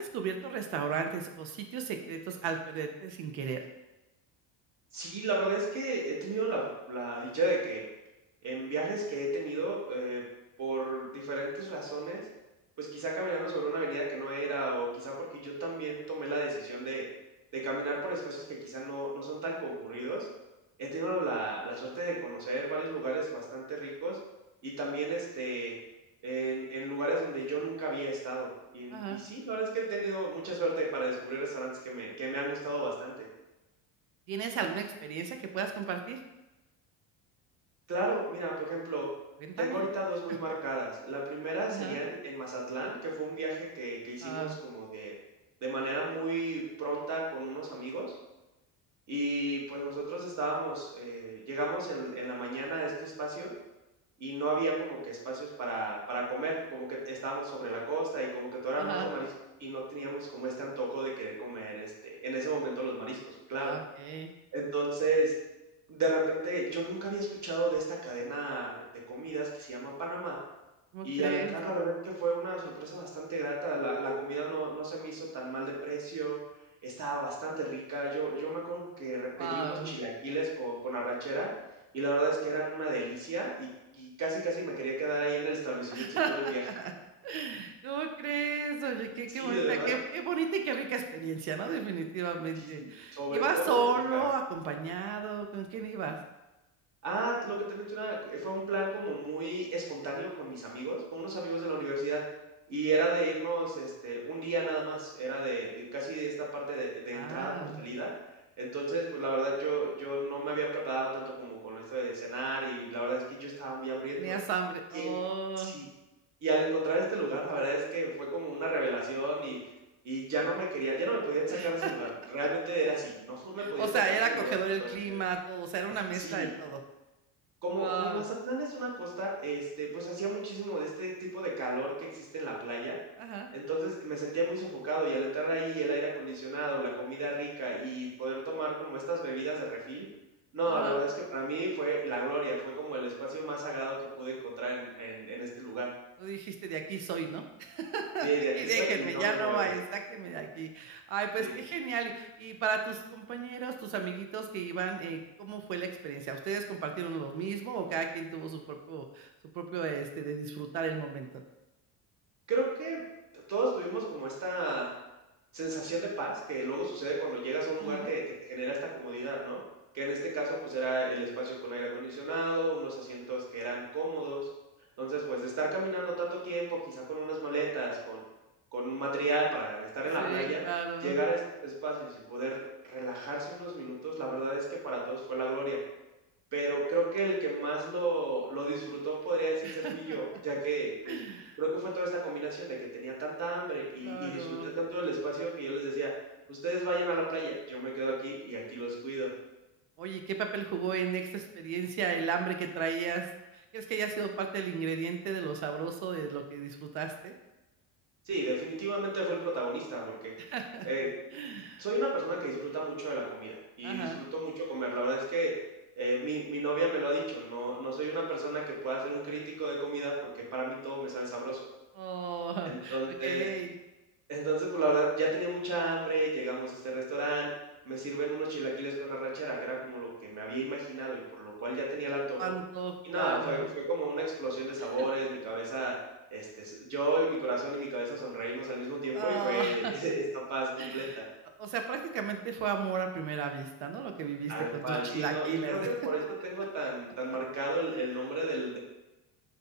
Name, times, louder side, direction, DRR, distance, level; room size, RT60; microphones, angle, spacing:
voice 1, 0.0-3.6 28.9-29.2 34.3-36.2 39.4-39.8 41.7-42.0 44.2-44.6 58.8-59.1 63.6-64.3 70.9-71.6 79.4-80.0 85.9-86.9 87.2-96.2 107.1-107.8 114.2-115.8 121.5-121.9 123.6-126.8 127.8-128.2 133.2-133.5 140.7-141.0 146.2-148.3 148.6-161.3 167.8-168.1 180.2-181.2 189.6-190.2 191.1-191.6 194.0-194.7 200.0-207.3 210.4-210.9 211.3-211.9 213.8-214.2 222.0-223.7 232.4-233.7 235.0-235.1 239.1-239.9 240.8-241.2 241.6-245.9, right 6 dB, 70° right, 6 dB, 0.5 m, -34 dB
voice 2, 4.9-7.9 8.4-10.2 10.6-12.2 12.8-17.1 17.5-20.2 20.8-24.2 24.6-25.7 26.2-33.3 37.9-39.1 39.6-45.2 45.6-48.1 49.1-53.5 54.2-59.3 59.6-63.7 64.5-65.3 65.9-70.4 71.0-76.4 76.8-81.5 81.9-83.7 83.9-86.6 89.4-89.9 92.6-94.2 97.0-102.2 102.7-108.1 108.6-114.3 114.9-115.1 115.6-115.9 116.4-119.6 120.0-123.9 124.2-124.5 124.8-125.2 126.1-126.5 127.6-133.0 133.5-140.1 140.5-145.9 148.2-149.7 151.4-151.5 162.5-163.0 163.3-164.9 165.5-169.6 169.9-174.5 175.0-178.2 178.7-180.6 181.0-185.8 186.5-191.2 191.6-196.1 196.5-199.3 208.3-210.3 210.8-211.1 211.8-215.6 216.0-221.6 222.6-223.4 224.3-227.5 227.8-232.6 233.0-235.9 236.3-241.2 244.5-248.8, right 2 dB, 40° right, -2 dB, 0.8 m, -33 dB
2.6 x 2.6 x 2.3 m, 0.99 s
cardioid pair, 105°, 42 cm